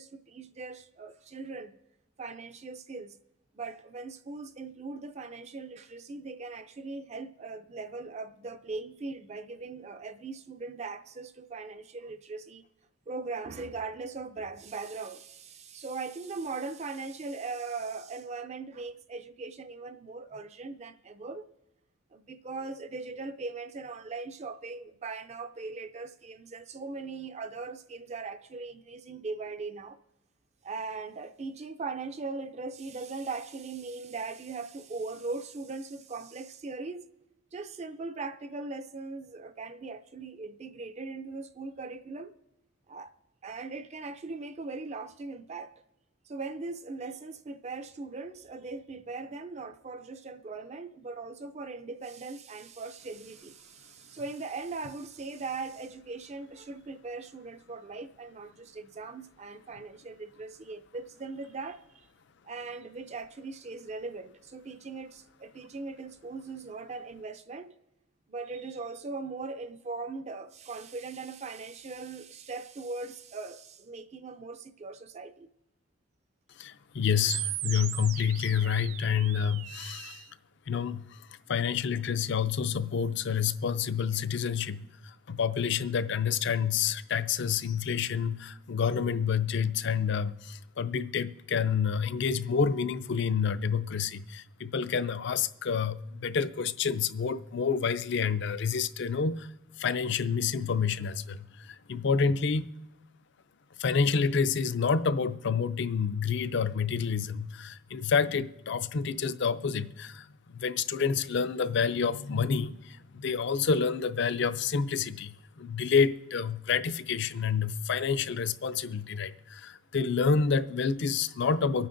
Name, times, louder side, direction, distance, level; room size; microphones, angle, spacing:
voice 1, 0.0-1.7 2.2-3.2 3.5-12.6 13.1-21.4 22.1-30.0 30.6-37.1 37.5-42.3 42.9-43.1 43.4-45.8 46.3-61.8 62.5-67.8 68.3-75.5, right 3 dB, 35° right, 0.4 m, -40 dB
voice 2, 76.6-80.3 80.7-81.2 81.5-102.7 103.8-121.9, left 6 dB, 55° left, 0.4 m, -28 dB
sound 1, 77.3-80.3, right 14 dB, 90° right, 0.4 m, -38 dB
24.5 x 9.2 x 2.6 m
head